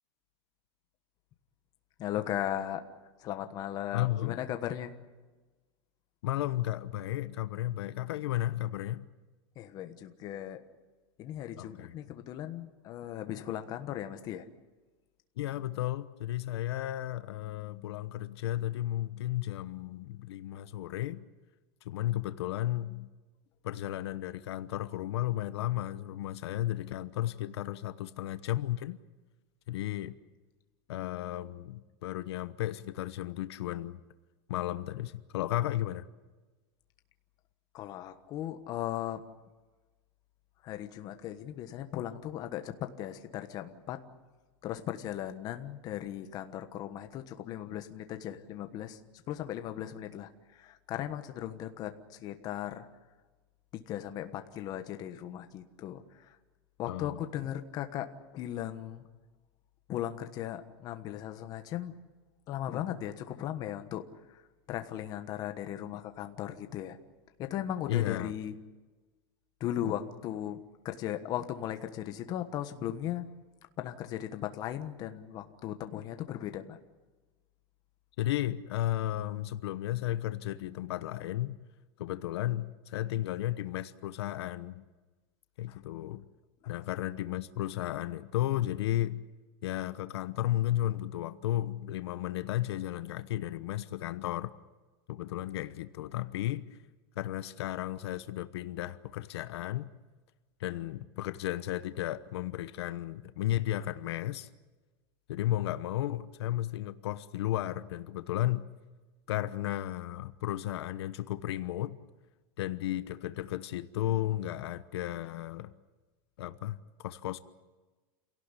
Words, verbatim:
Halo Kak, selamat malam. Gimana Halo, kabarnya? malam Kak. Baik, kabarnya baik. Kakak gimana kabarnya? Eh, baik juga. Ini hari Jumat Oke. nih kebetulan eh, habis pulang kantor ya mesti ya? Iya, betul. Jadi saya eh, pulang kerja tadi mungkin jam lima sore. Cuman kebetulan perjalanan dari kantor ke rumah lumayan lama. Rumah saya dari kantor sekitar satu setengah jam mungkin. Jadi em, baru nyampe sekitar jam tujuan malam tadi sih. Kalau kakak gimana? Kalau aku eh, hari Jumat kayak gini biasanya pulang tuh agak cepet ya, sekitar jam empat. Terus perjalanan dari kantor ke rumah itu cukup lima belas menit aja, lima belas, sepuluh sampai lima belas menit lah. Karena emang cenderung deket, sekitar tiga sampai empat kilo aja dari rumah gitu. Waktu aku Oh, denger kakak bilang pulang kerja ngambil satu setengah jam, lama banget ya, cukup lama ya untuk traveling antara dari rumah ke kantor gitu ya. Itu emang udah iya. dari dulu waktu kerja, waktu mulai kerja di situ atau sebelumnya pernah kerja di tempat lain dan waktu tempuhnya itu berbeda, Pak? Jadi em, sebelumnya saya kerja di tempat lain, kebetulan saya tinggalnya di mes perusahaan, kayak gitu. Nah karena di mes perusahaan itu, jadi ya ke kantor mungkin cuma butuh waktu lima menit aja jalan kaki dari mes ke kantor. Kebetulan kayak gitu. Tapi karena sekarang saya sudah pindah pekerjaan dan pekerjaan saya tidak memberikan menyediakan mes, jadi mau nggak mau saya mesti ngekos di luar dan kebetulan karena perusahaan yang cukup remote dan di deket-deket situ nggak ada apa kos-kos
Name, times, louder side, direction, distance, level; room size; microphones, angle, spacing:
voice 1, 2.0-2.8 3.2-4.9 9.5-10.6 11.2-14.5 37.7-39.2 40.6-44.0 44.6-49.0 49.3-52.9 53.7-56.4 56.8-59.1 59.9-61.9 62.5-64.4 64.7-67.0 67.4-68.5 69.6-73.3 73.8-76.8 85.7-85.8 86.6-86.8, left 11 dB, 30° left, 1.3 m, -37 dB
voice 2, 3.9-4.4 6.2-9.0 11.6-11.9 15.4-21.2 21.8-23.1 23.6-29.0 29.7-30.2 30.9-34.0 34.5-36.0 56.8-57.1 67.9-68.3 78.2-81.6 82.0-84.8 85.6-86.2 86.7-89.2 89.6-94.5 95.1-96.7 97.1-99.9 100.6-104.5 105.3-108.7 109.3-112.0 112.6-115.7 116.4-117.4, left 14 dB, 75° left, 1.0 m, -34 dB
28.0 x 17.5 x 9.9 m
supercardioid pair, 175°, 14 cm